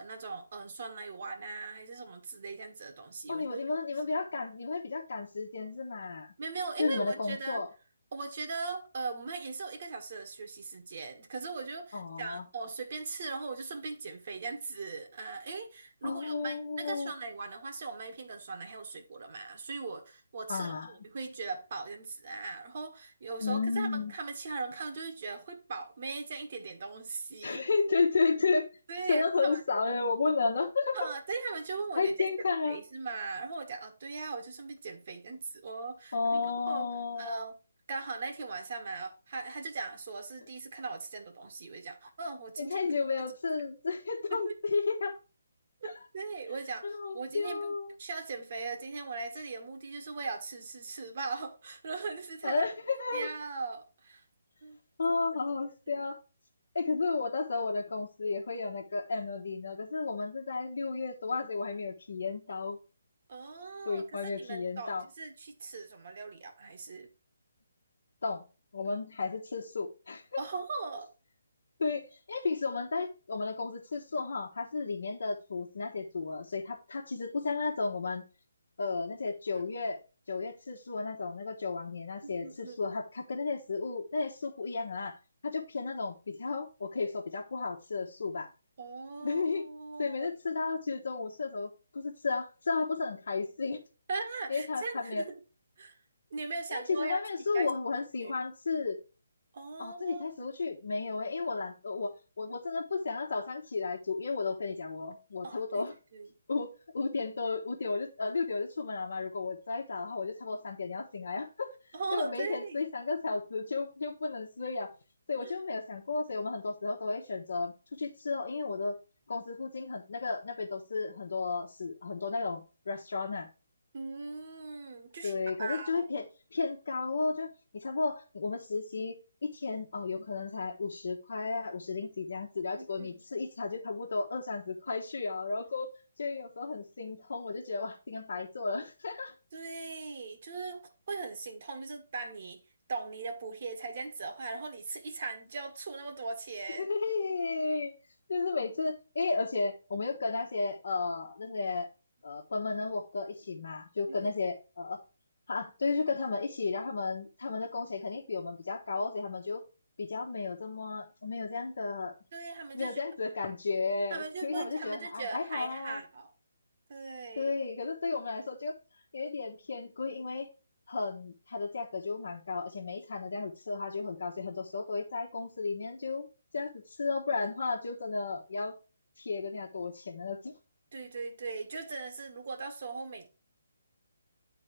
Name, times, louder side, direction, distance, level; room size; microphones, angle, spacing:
voice 1, 0.0-3.6 6.4-7.6 8.1-27.6 28.9-29.6 30.9-32.3 32.7-36.9 37.2-37.5 37.9-42.8 44.3-44.5 45.8-47.7 48.0-52.6 53.1-54.2 54.6-54.8 55.9-56.0 63.3-67.1 70.4-71.1 82.2-82.8 88.8-90.3 94.1-95.4 95.8-96.0 96.3-97.2 97.5-97.7 98.2-98.3 99.5-100.2 105.4-105.9 106.1-106.3 111.9-112.8 115.4-115.5 123.9-126.0 132.7-133.2 139.5-140.8 141.1-142.6 142.9-146.9 154.1-154.4 162.3-163.0 164.1-166.3 166.9-167.6 180.9-183.3, right 4 dB, 55° right, 1.5 m, -39 dB
voice 2, 3.3-6.3 6.8-7.7 11.9-12.5 16.0-17.1 20.5-20.9 23.4-24.1 27.4-28.7 29.1-31.1 32.0-32.8 36.1-37.3 42.6-45.2 45.8-45.9 46.8-47.9 52.4-53.3 55.0-56.2 56.7-62.8 63.9-65.1 68.2-68.4 68.7-70.4 71.8-78.3 78.8-80.0 80.3-85.2 85.4-88.5 89.2-89.6 90.0-93.8 94.5-95.3 96.7-99.0 99.8-105.9 106.5-111.7 112.1-114.9 115.3-117.7 118.0-119.0 119.3-123.5 125.2-126.2 126.5-127.5 127.7-129.2 129.4-135.9 136.2-139.3 146.8-147.9 148.3-151.9 152.2-155.0 155.5-159.6 160.0-162.1 162.7-166.0 167.4-168.7 169.1-170.5 170.9-176.3 176.5-178.8 179.2-180.5, left 4 dB, 65° left, 1.1 m, -33 dB
8.7 x 4.0 x 4.6 m
hypercardioid pair, 155°, 0 cm